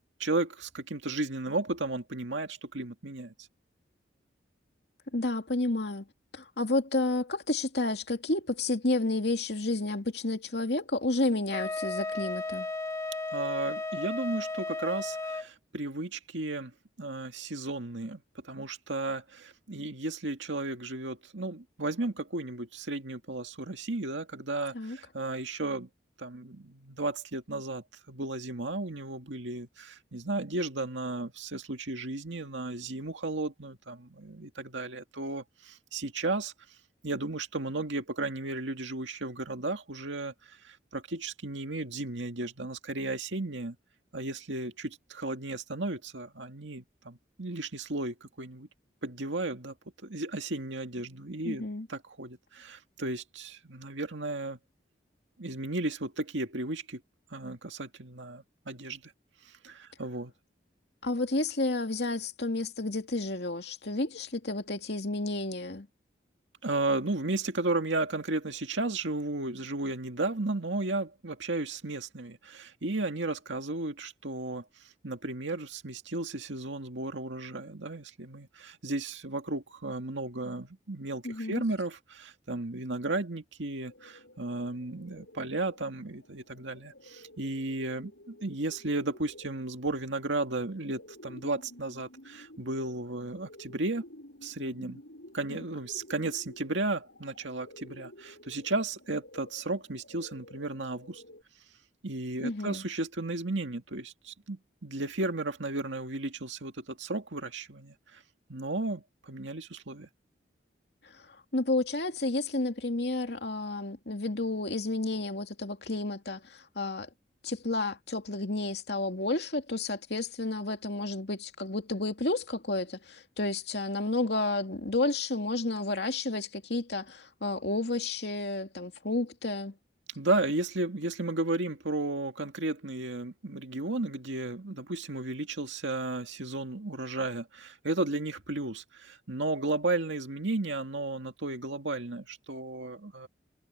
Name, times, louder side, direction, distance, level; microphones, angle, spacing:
voice 1, 0.2-3.3 13.3-16.7 17.0-25.9 26.2-36.5 37.0-43.8 44.1-48.7 49.0-49.7 50.0-51.6 51.9-54.6 55.4-57.0 57.3-59.1 59.6-60.3 66.6-74.6 75.0-94.0 94.4-95.0 95.3-101.2 102.0-108.2 108.5-110.1 130.2-143.3, right 2 dB, 90° right, 2.2 m, -34 dB
voice 2, 5.1-6.1 6.3-12.7 24.7-25.0 51.4-51.9 61.0-65.9 81.2-81.6 95.5-95.6 102.4-102.8 111.1-111.2 111.5-117.1 117.4-129.7, left 2 dB, 65° left, 2.4 m, -31 dB
Wind instrument woodwind instrument, 11.5-15.5, left 3 dB, 15° left, 0.4 m, -34 dB
sound 1, 83.8-101.4, left 1 dB, 80° left, 6.6 m, -53 dB
head